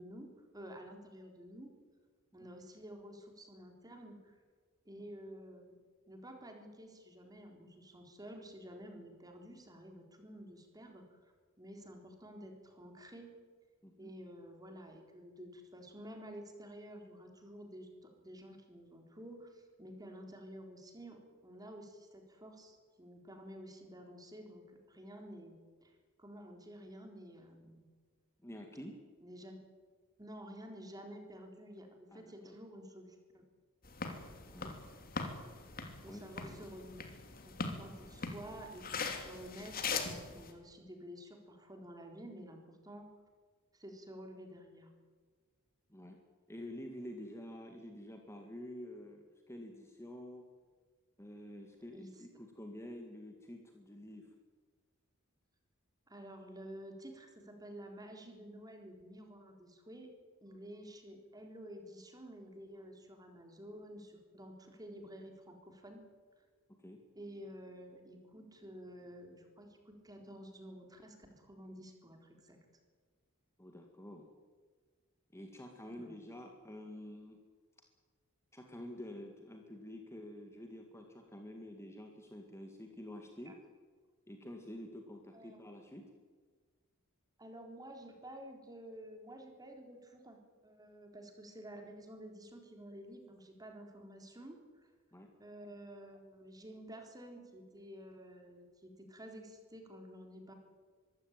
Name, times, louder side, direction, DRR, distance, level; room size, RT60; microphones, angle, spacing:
voice 1, 0.0-1.7 2.3-4.4 4.9-5.8 6.1-13.3 14.0-27.9 29.2-29.6 30.2-33.5 35.9-39.9 40.3-43.1 43.7-44.9 51.9-52.2 56.1-60.1 60.4-66.0 67.1-72.6 75.9-76.2 83.5-83.6 85.3-85.6 87.4-94.9 95.4-100.5, equal, 20° right, 3 dB, 4.0 m, -51 dB
voice 2, 13.8-14.2 28.4-29.0 32.1-32.6 34.5-34.7 36.0-36.7 45.9-46.2 46.5-50.4 51.2-54.3 66.8-67.0 73.6-74.3 75.3-77.4 78.5-83.6 84.3-86.1 95.1-95.3, left 1 dB, 15° left, 3 dB, 2.0 m, -48 dB
sound 1, 33.8-40.5, left 4 dB, 45° left, 2.9 m, -41 dB
24.0 x 15.5 x 9.1 m, 1.5 s
head